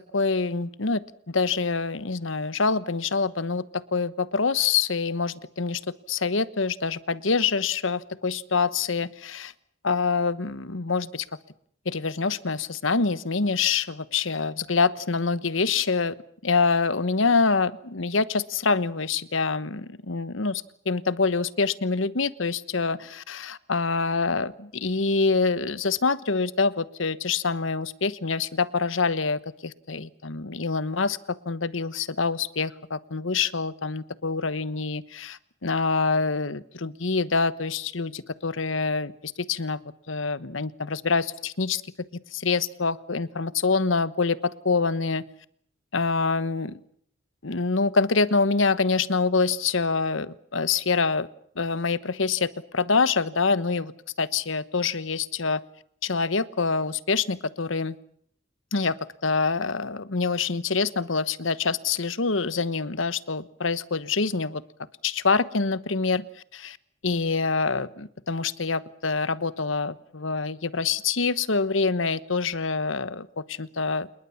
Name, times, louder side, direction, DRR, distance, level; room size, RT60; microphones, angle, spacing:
voice 1, 0.1-5.8 6.1-9.5 9.8-11.2 11.8-16.1 16.4-39.8 40.1-41.8 42.3-45.2 45.9-46.8 47.4-51.3 51.6-53.9 54.2-55.6 56.0-57.9 58.7-59.0 59.2-64.6 65.0-66.2 66.5-66.8 67.0-74.1, left 4 dB, 75° left, 16 dB, 1.2 m, -26 dB
28.5 x 21.0 x 7.2 m, 0.64 s
head